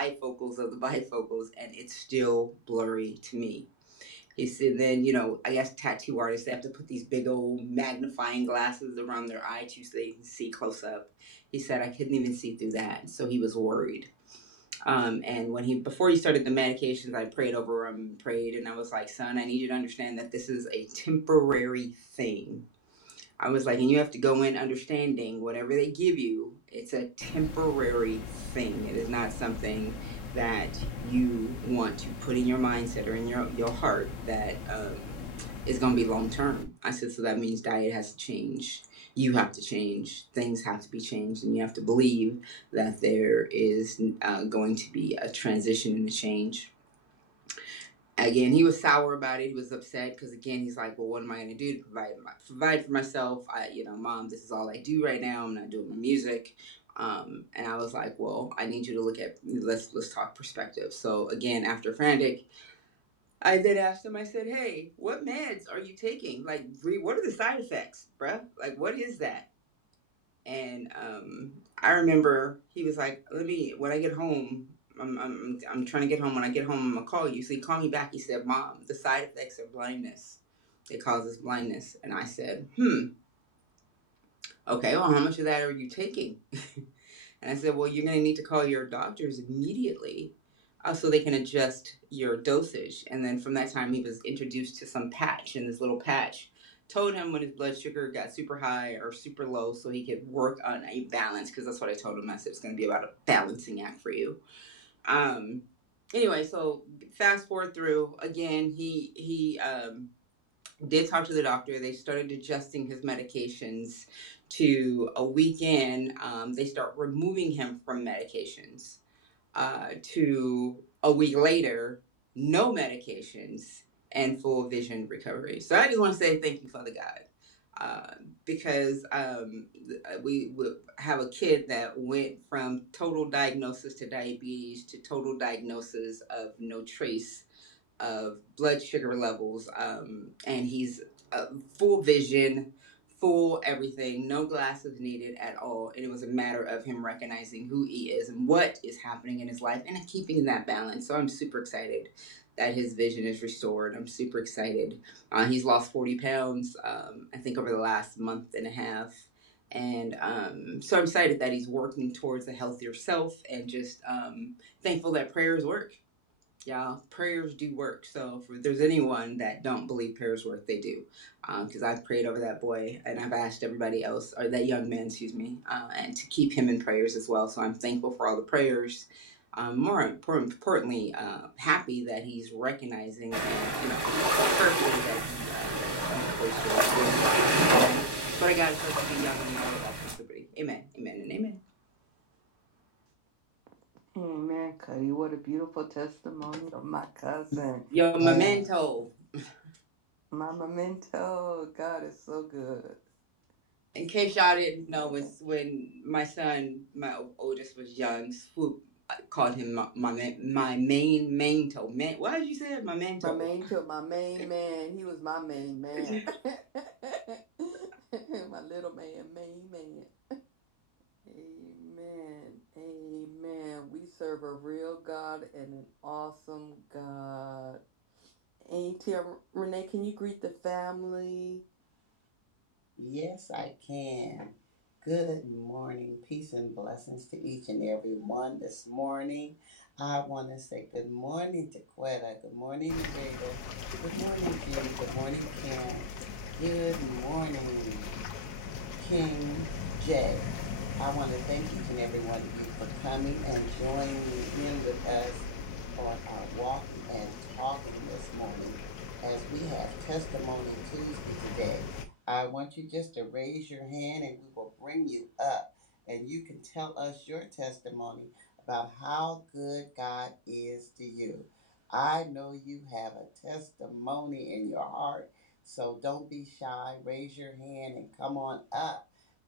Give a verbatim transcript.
bifocals of the bifocals, and it's still blurry to me. He said, then, you know, I guess tattoo artists, they have to put these big old magnifying glasses around their eye too so they can see close up. He said, I couldn't even see through that, so he was worried. Um, and when he, before he started the medications, I prayed over him, prayed, and I was like, son, I need you to understand that this is a temporary thing. I was like, and you have to go in understanding whatever they give you, it's a temporary thing. It is not something that you want to put in your mindset or in your, your heart that um, is going to be long term. I said, so that means diet has to change. You have to change. Things have to be changed. And you have to believe that there is uh, going to be a transition and a change. Again, he was sour about it. He was upset because, again, he's like, well, what am I going to do to provide, provide for myself? I, you know, Mom, this is all I do right now. I'm not doing my music. Um, and I was like, well, I need you to look at, let's, let's talk perspective. So again, after Frantic, I then asked him, I said, hey, what meds are you taking? Like, what are the side effects, bruh? Like, what is that? And, um, I remember he was like, let me, when I get home, I'm, I'm, I'm trying to get home. When I get home, I'm gonna call you. So he called me back. He said, Mom, the side effects are blindness. It causes blindness. And I said, hmm. Okay, well, how much of that are you taking? And I said, well, you're going to need to call your doctors immediately uh, so they can adjust your dosage. And then from that time, he was introduced to some patch, and this little patch told him when his blood sugar got super high or super low so he could work on a balance, because that's what I told him. I said, it's going to be about a balancing act for you. Um, anyway, so fast forward through, again, he, he um, did talk to the doctor. They started adjusting his medications. To a weekend, um, they start removing him from medications. Uh, to a week later, no medications and full vision recovery. So I just want to say thank you, Father God, uh, because um, we, we have a kid that went from total diagnosis to diabetes to total diagnosis of no trace of blood sugar levels, um, and he's uh, full vision. Full everything, no glasses needed at all. And it was a matter of him recognizing who he is and what is happening in his life and keeping that balance. So I'm super excited that his vision is restored. I'm super excited. Uh, he's lost forty pounds, um, I think, over the last month and a half. And um, so I'm excited that he's working towards a healthier self, and just um, thankful that prayers work. Y'all, prayers do work. So if there's anyone that don't believe prayers work, they do. Because um, I've prayed over that boy, and I've asked everybody else, or that young man, excuse me, uh, and to keep him in prayers as well. So I'm thankful for all the prayers. Um, more importantly, uh, happy that he's recognizing and, you know, perfectly that he uh, that he's but I got to start to be young and know about possibility. Amen, amen, and amen. Amen, Cuddy. What a beautiful testimony of my cousin. Your and memento. My memento. God is so good. In case y'all didn't know, it's when my son, my oldest, was young, Swoop, I called him my my, my main memento. Man, what did you say? My memento. My memento, my main man. He was my main man. My little man, main man. Amen. Amen. We serve a real God and an awesome God. And Tia, Renee, can you greet the family? Yes, I can. Good morning. Peace and blessings to each and every one this morning. I want to say good morning to Quetta. Good morning, Jada. Good morning, Jenny. Good morning, Kim. Good morning, King Jay. I want to thank each and every one of you for coming and joining in with us on our walking and talking this morning as we have Testimony Tuesday today. I want you just to raise your hand and we will bring you up and you can tell us your testimony about how good God is to you. I know you have a testimony in your heart, so don't be shy. Raise your hand and come on up.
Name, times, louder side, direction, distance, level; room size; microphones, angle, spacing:
voice 1, 0.0-3.6 4.0-14.0 14.3-14.4 14.8-22.6 23.1-46.7 47.6-47.9 48.2-62.7 63.4-69.4 70.5-71.5 71.8-74.6 75.0-80.3 80.9-83.1 84.7-86.7 87.1-90.3 90.8-91.8 92.1-105.6 106.1-110.1 110.8-119.0 119.5-121.9 122.4-123.8 124.1-127.2 127.8-137.7 138.0-141.0 141.3-142.9 143.2-159.2 159.7-164.5 164.8-165.8 166.7-191.6 197.9-199.0 199.3-199.5 203.9-208.7 209.1-213.4 215.9-216.2, right 4 dB, 50° right, 1.0 m, -30 dB
sound 1, 27.2-36.6, left 4 dB, 60° left, 1.1 m, -39 dB
sound 2, 183.3-190.1, right 1 dB, 25° right, 0.6 m, -28 dB
voice 2, 194.1-197.8 198.4-198.5 200.3-203.0 204.9-205.3 213.2-220.0 220.3-220.4 221.3-227.8 228.2-228.3 228.7-231.6, right 8 dB, 75° right, 1.1 m, -37 dB
voice 3, 198.2-198.6 233.0-234.5 235.0-243.6 244.0-246.0 246.6-248.1 249.0-249.7 249.9-255.4 256.0-258.8 259.2-265.6 266.1-271.4 271.9-275.2 275.7-279.0, left 1 dB, 30° left, 0.5 m, -35 dB
sound 3, 242.9-262.0, left 6 dB, 80° left, 1.1 m, -38 dB
5.7 x 3.3 x 2.6 m
omnidirectional pair, 1.7 m